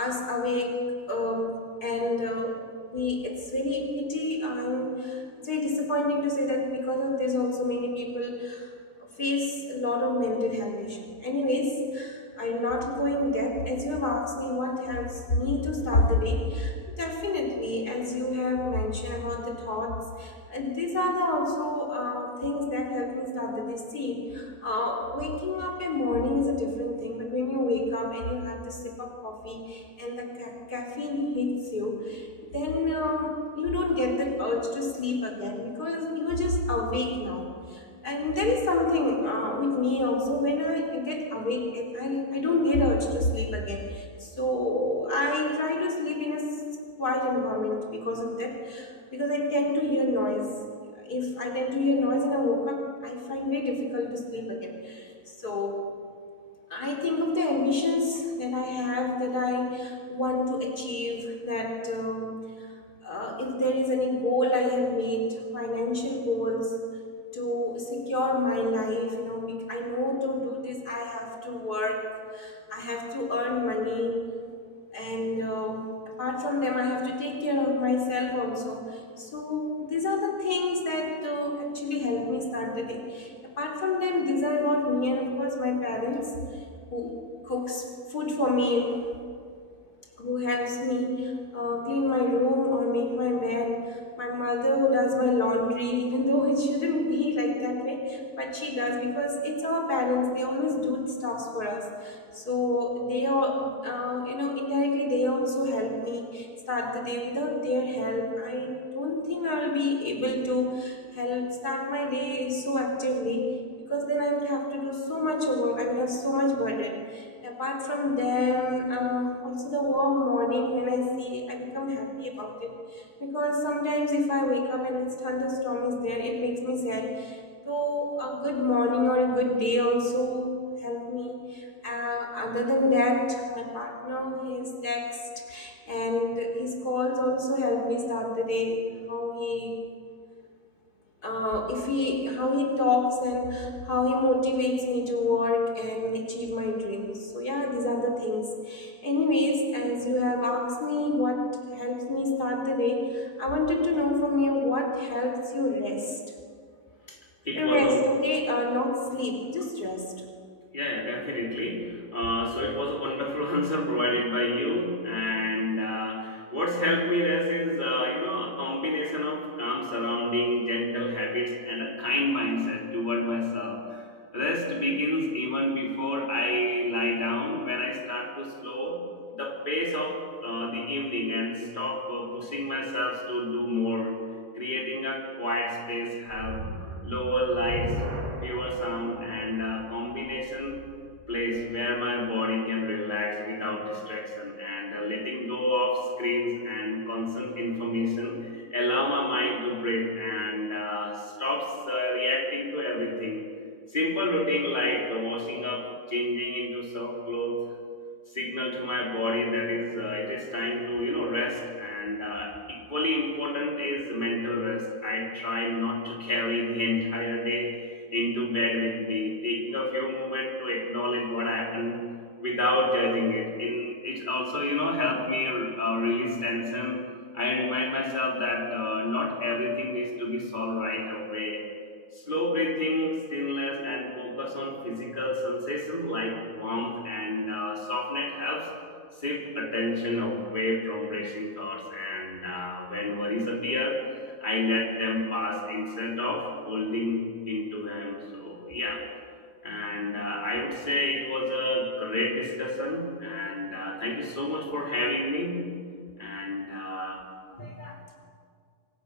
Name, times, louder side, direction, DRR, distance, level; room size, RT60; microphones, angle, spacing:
voice 1, 0.0-1.6 1.8-2.6 2.9-8.7 9.0-46.5 47.0-50.5 51.1-55.1 55.4-55.8 56.7-62.7 63.0-66.8 67.3-72.1 72.3-74.2 74.9-86.6 86.9-87.2 87.4-89.0 90.2-113.4 113.9-127.4 127.6-130.5 130.8-139.7 141.2-156.2 157.5-160.1 161.6-161.7, left 2 dB, 80° left, 1 dB, 4.4 m, -28 dB
voice 2, 157.4-158.0 160.7-174.0 174.3-179.0 179.3-184.1 184.5-186.6 187.0-187.9 188.4-190.8 191.3-203.4 203.9-207.6 208.3-222.0 222.4-227.0 227.3-231.6 232.1-238.7 239.2-244.0 244.4-249.0 249.6-255.6 256.2-258.2, left 1 dB, 30° left, -1 dB, 4.1 m, -29 dB
sound 1, 186.3-191.6, equal, 60° right, 3.2 m, -37 dB
26.5 x 25.5 x 7.0 m, 2.1 s
omnidirectional pair, 1.7 m